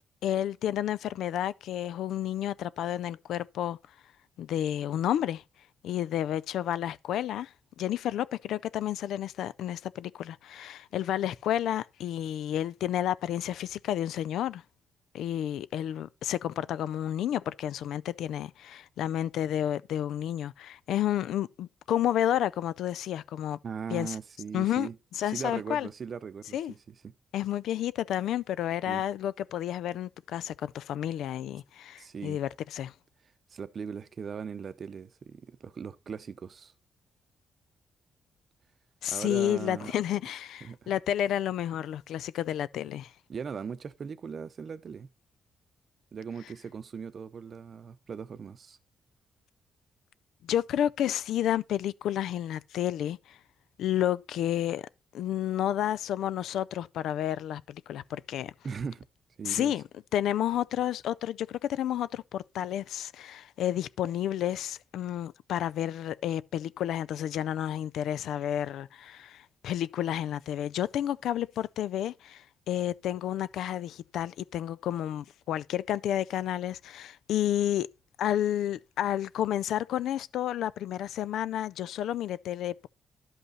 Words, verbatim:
Él tiene una enfermedad que es un niño atrapado en el cuerpo de un hombre y de hecho va a la escuela. Jennifer López creo que también sale en esta, en esta película. Él va a la escuela y él tiene la apariencia física de un señor y él se comporta como un niño porque en su mente tiene la mente de, de un niño. Es un, conmovedora, como tú decías, como Ah, piensas. sí, Ujú, sí. Sí ¿Sabes, la sabes recuerdo, cuál? sí la recuerdo, sí, Sí, sí, sí. es muy viejita también, pero era Sí, algo que podías ver en tu casa con tu familia y, y sí. divertirse. Esas películas que daban en la tele, sí, los, los clásicos. Sí, la Ahora tele, la tele era lo mejor, los clásicos de la tele. ya no dan muchas películas en la tele. Ya como que se consumió todo por las plataformas. Yo creo que sí dan películas en la tele, lo que no da somos nosotros para ver las películas, porque Sí, sí, es. tenemos otros, otros, yo creo que tenemos otros portales eh, disponibles mm, para ver eh, películas, entonces ya no nos interesa ver películas en la T V. Yo tengo cable por T V, eh, tengo una caja digital y tengo como cualquier cantidad de canales. Y al, al comenzar con esto, la primera semana yo solo miré tele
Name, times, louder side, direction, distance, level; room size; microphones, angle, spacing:
voice 1, 0.2-3.8 4.4-5.4 5.8-14.6 15.1-23.6 23.9-24.2 24.5-24.9 25.1-25.9 26.5-26.7 27.3-32.9 39.0-43.1 50.4-53.4 53.8-58.5 59.4-59.8 60.1-77.9 78.2-82.9, left 11 dB, 85° left, 0.4 m, -31 dB
voice 2, 23.6-25.0 25.3-27.1 28.9-29.0 32.0-32.4 33.5-36.7 39.1-39.9 40.6-40.9 43.3-45.1 46.1-48.8 58.6-59.1 59.4-59.7, right 6 dB, 45° right, 0.6 m, -39 dB
11.5 x 5.5 x 4.1 m
cardioid pair, 110°, 0 cm